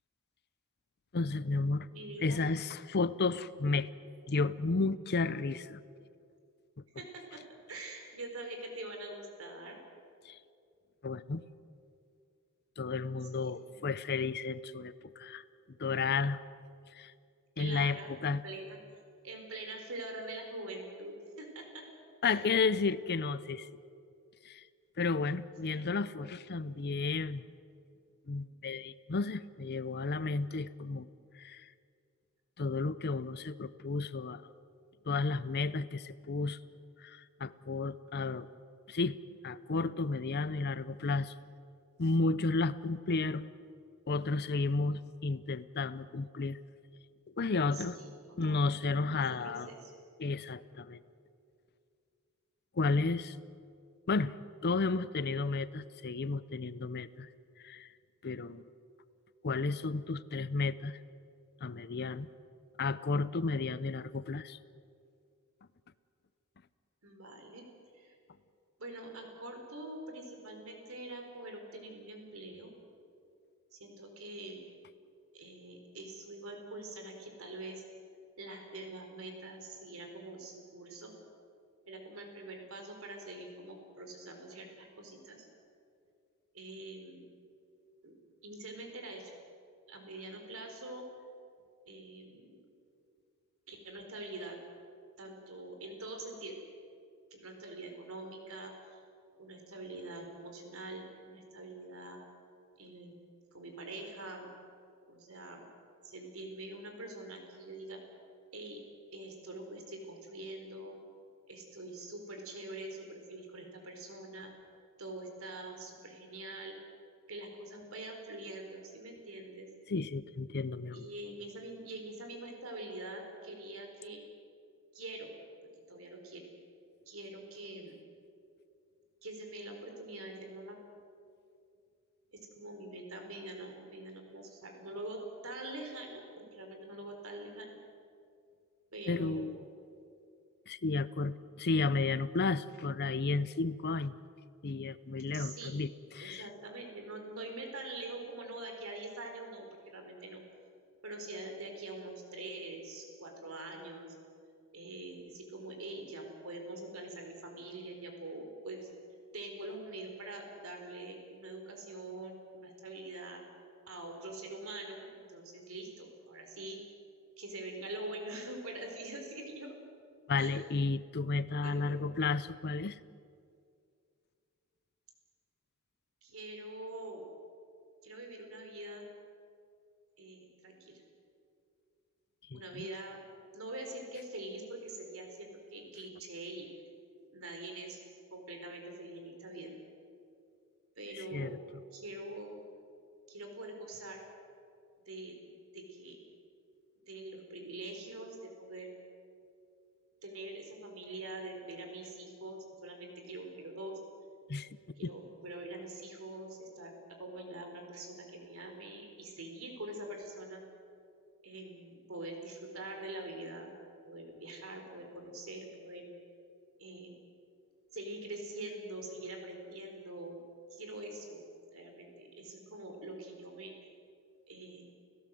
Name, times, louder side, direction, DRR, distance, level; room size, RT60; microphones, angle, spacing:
voice 1, 1.1-1.9 2.2-3.9 4.3-5.8 10.2-10.4 11.0-11.4 12.8-15.4 15.8-16.4 16.9-17.1 17.6-18.4 22.2-23.7 24.4-24.6 25.0-27.4 28.3-31.1 31.3-31.7 32.6-34.4 35.1-36.6 37.0-38.5 38.9-39.2 39.4-41.3 42.0-43.5 44.1-46.6 47.3-48.0 48.4-49.7 50.2-51.0 52.7-53.4 54.1-54.3 54.6-57.3 57.6-57.9 58.2-58.6 59.4-61.0 61.6-62.3 62.8-64.6 119.9-121.1 139.1-139.6 140.7-144.2 144.6-145.9 146.2-146.5 170.3-173.0 182.5-182.9 191.3-191.5 204.5-204.7 205.0-205.1, left 3 dB, 50° left, 16 dB, 0.7 m, -32 dB
voice 2, 1.9-2.4 7.0-7.4 7.7-9.8 13.4-13.9 17.6-18.8 19.2-21.8 22.2-22.6 47.7-49.9 67.0-67.7 67.9-68.2 68.8-72.7 73.7-74.6 75.3-77.8 78.4-81.1 81.9-85.5 86.5-87.2 88.0-88.1 88.4-89.3 89.9-91.0 91.9-92.6 93.7-94.6 95.2-96.6 97.3-99.0 99.4-102.2 102.8-103.3 103.5-104.5 105.1-105.7 106.0-108.0 108.5-108.8 109.1-111.0 111.5-114.5 115.0-116.8 117.3-119.7 120.9-124.2 124.9-125.3 125.9-126.5 127.1-128.0 129.2-130.8 132.3-137.8 138.9-139.5 145.3-145.8 146.2-150.4 151.0-154.1 154.7-158.9 159.3-163.4 163.9-166.8 167.4-169.7 170.4-170.9 171.6-172.2 176.2-177.2 178.0-179.1 180.2-181.0 182.5-183.2 183.5-186.7 187.3-188.0 188.3-189.7 191.0-191.6 191.9-192.6 193.3-194.2 195.1-196.2 197.1-198.9 200.2-204.0 205.0-210.6 211.4-213.7 214.0-216.1 216.8-217.1 217.9-220.4 220.7-221.4 221.7-223.7 224.5-224.9, right 2 dB, 70° right, 4 dB, 4.5 m, -44 dB
29.5 x 17.0 x 7.8 m, 2.4 s
head